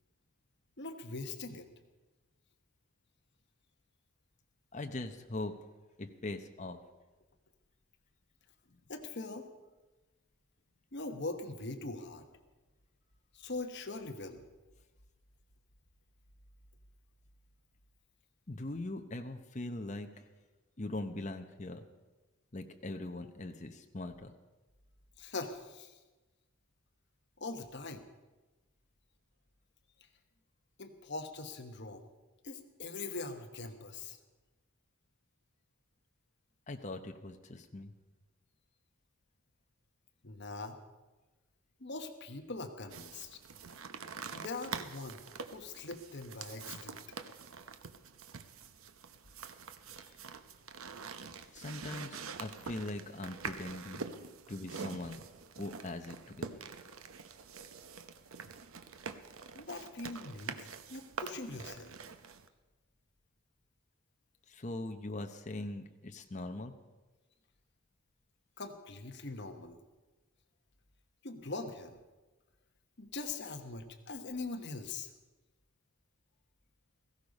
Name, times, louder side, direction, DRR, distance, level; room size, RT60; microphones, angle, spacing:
voice 1, 0.8-1.7 8.7-9.5 10.9-12.3 13.3-14.4 25.2-26.0 27.4-28.0 30.8-32.1 32.4-34.2 40.2-40.8 41.8-43.4 44.3-45.2 45.5-47.0 59.5-61.9 68.6-69.8 71.2-72.0 73.0-75.1, left 3 dB, 50° left, 7 dB, 1.1 m, -42 dB
voice 2, 4.7-5.6 6.0-6.8 18.5-20.2 20.8-21.8 22.5-24.3 36.7-37.9 49.9-50.1 51.5-54.0 54.5-55.2 55.6-56.5 64.5-66.7, left 2 dB, 35° left, 5 dB, 0.8 m, -41 dB
sound 1, 42.9-62.5, right 5 dB, 70° right, 0.8 m, -46 dB
16.5 x 15.5 x 5.3 m, 1.2 s
head